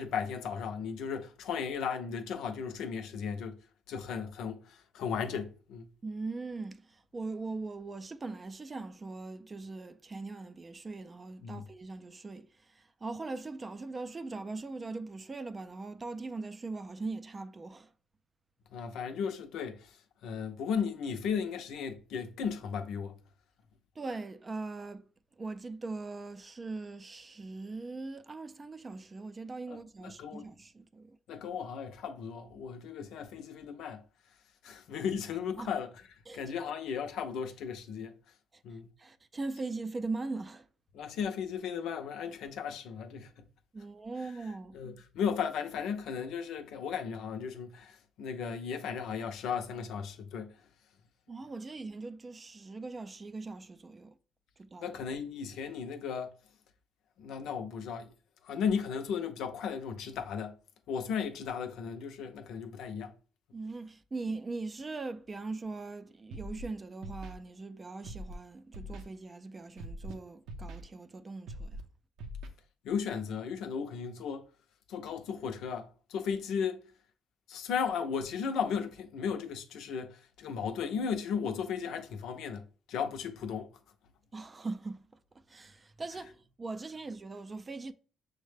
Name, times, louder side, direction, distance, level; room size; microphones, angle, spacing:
voice 1, 0.0-3.6 3.9-5.9 11.4-11.6 18.7-20.0 20.2-23.1 29.7-30.5 31.3-34.0 34.6-35.9 36.3-38.1 38.6-38.9 40.9-43.4 44.7-50.5 54.8-56.3 57.2-58.1 58.4-60.6 60.9-63.1 72.8-74.4 74.9-76.8 77.5-83.7, left 6 dB, 80° left, 0.5 m, -35 dB
voice 2, 6.0-17.9 24.0-25.0 25.4-31.2 35.6-35.7 36.3-36.4 39.0-40.7 43.7-44.7 51.3-54.1 54.6-55.0 63.5-71.8 84.3-85.0 85.5-87.9, right 3 dB, 25° right, 0.4 m, -40 dB
Scratching (performance technique), 66.3-66.7 67.0-67.3 68.0-68.3 68.7-69.0 69.8-70.1 70.5-70.8 71.5-71.8 72.2-72.5, right 1 dB, 90° right, 0.6 m, -42 dB
6.3 x 2.1 x 3.2 m
cardioid pair, 100°, 0 cm